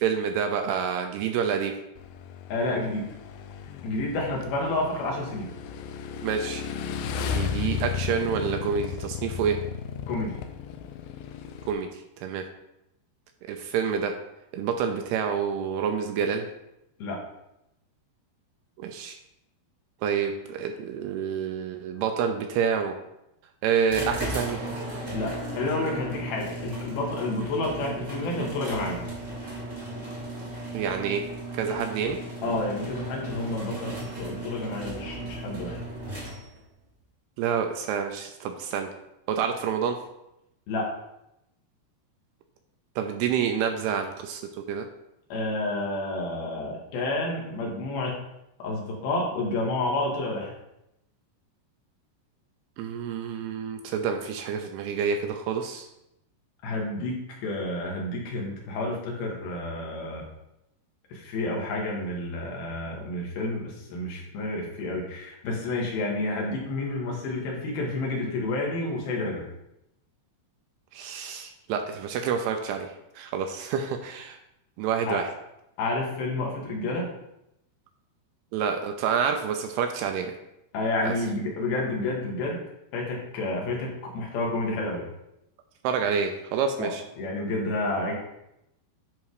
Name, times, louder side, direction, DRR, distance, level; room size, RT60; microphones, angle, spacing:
voice 1, 0.0-1.7 6.2-6.6 7.2-9.6 11.7-12.4 13.5-14.1 14.5-16.5 18.8-19.2 20.0-23.0 23.6-24.7 30.7-31.3 31.5-32.2 37.4-38.9 39.3-40.0 43.0-44.4 44.7-44.9 52.8-55.9 70.9-74.4 74.8-75.3 78.5-80.3 81.0-81.1 85.8-87.0, right 7 dB, 80° right, 5 dB, 2.5 m, -28 dB
Motorcycle / Engine, 2.0-11.7, left 7 dB, 85° left, 2.1 m, -34 dB
voice 2, 2.5-3.0 3.8-5.5 10.1-10.3 17.0-17.2 25.1-29.0 32.4-35.8 40.7-40.9 45.3-48.2 48.6-50.5 56.6-60.3 61.1-69.4 75.1-75.2 75.8-77.1 80.7-82.6 82.9-85.1 86.8-86.9 87.2-88.1, left 2 dB, 65° left, -1 dB, 3.3 m, -30 dB
sound 1, 23.9-36.7, right 1 dB, 25° right, 1.1 m, -36 dB
10.5 x 3.8 x 4.8 m, 0.85 s
omnidirectional pair, 4.9 m